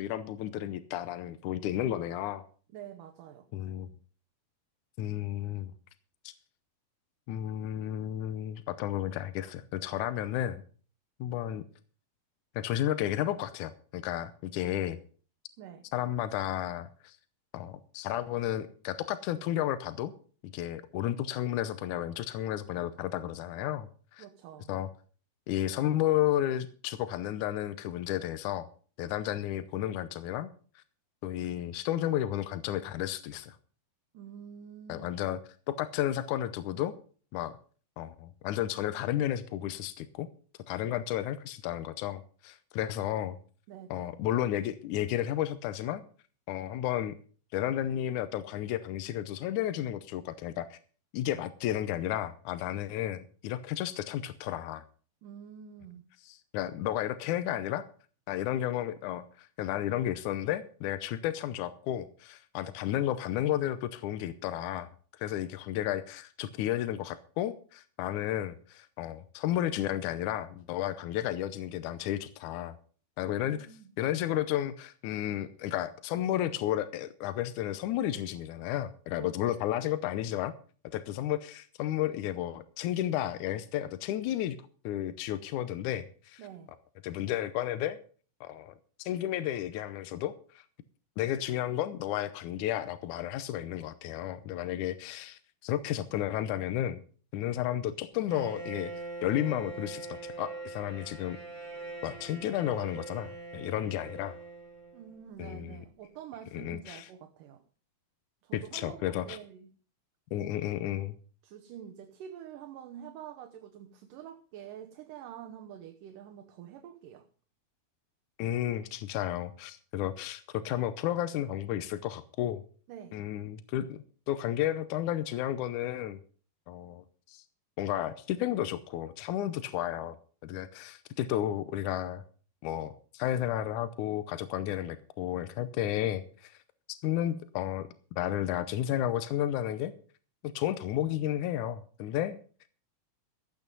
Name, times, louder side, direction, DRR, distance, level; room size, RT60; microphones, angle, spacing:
voice 1, 0.0-2.5 3.5-3.9 5.0-5.7 6.2-6.3 7.3-10.6 11.2-11.6 12.6-15.0 15.9-17.2 17.5-20.1 20.5-24.3 24.7-24.9 25.5-28.7 29.0-30.8 31.2-33.6 34.9-35.4 35.7-36.9 37.3-37.6 38.0-40.3 40.7-43.4 43.9-46.0 46.5-47.2 47.5-50.8 51.1-54.8 56.2-57.9 58.3-72.8 73.2-73.6 74.0-80.5 80.9-84.6 84.8-86.4 87.0-88.0 88.4-88.7 89.0-90.7 91.2-97.0 97.3-98.9 99.2-101.4 102.0-104.4 105.4-105.8 106.5-107.1 108.5-109.4 110.3-111.2 118.4-122.6 123.1-126.2 126.7-127.4 127.8-130.2 130.4-132.2 132.6-136.6 136.9-137.9 138.2-139.9 140.4-142.4, left 12 dB, 80° left, 12 dB, 1.8 m, -32 dB
voice 2, 2.7-3.5 15.6-15.8 24.2-24.7 34.1-35.2 43.7-44.1 55.2-56.0 73.4-73.9 79.2-79.6 86.4-86.7 104.9-107.6 108.4-109.7 110.4-110.5 111.4-117.3 122.9-123.2, right 9 dB, 70° right, 6 dB, 2.4 m, -47 dB
Bowed string instrument, 98.3-105.2, right 3 dB, 30° right, 6.1 m, -42 dB
14.5 x 8.6 x 5.4 m, 0.42 s
omnidirectional pair, 4.3 m